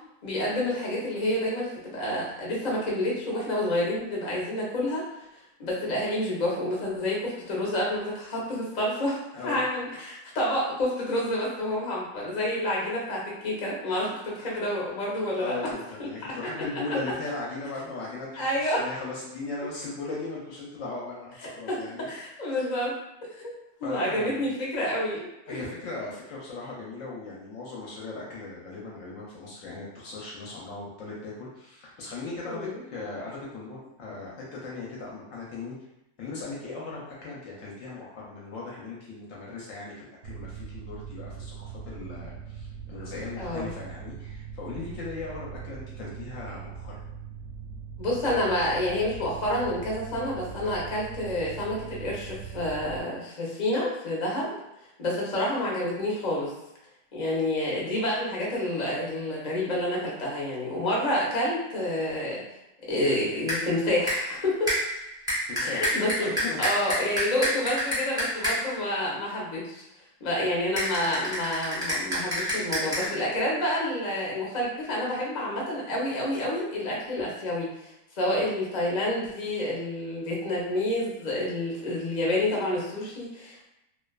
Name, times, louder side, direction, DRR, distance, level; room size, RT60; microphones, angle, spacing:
voice 1, 0.2-5.0 5.6-15.5 16.0-16.1 18.4-18.8 21.4-21.5 22.0-22.9 23.2-23.5 23.8-25.6 32.4-32.8 43.4-43.7 48.0-54.6 55.0-56.5 57.1-62.4 62.9-64.7 65.6-69.8 70.2-83.7, left 1 dB, 45° left, -5 dB, 0.5 m, -29 dB
voice 2, 15.4-22.1 23.8-24.6 25.5-35.8 36.2-46.9 65.5-66.0 66.2-66.6, left 3 dB, 70° left, -4 dB, 0.9 m, -38 dB
Mechanical fan, 40.2-53.0, right 7 dB, 70° right, 0.8 m, -41 dB
sound 1, 63.0-63.2 63.5-63.7 64.1-64.4 64.7-68.8 70.8-73.1, equal, 5° right, 0.6 m, -29 dB
2.5 x 2.3 x 2.2 m, 0.87 s
omnidirectional pair, 1.6 m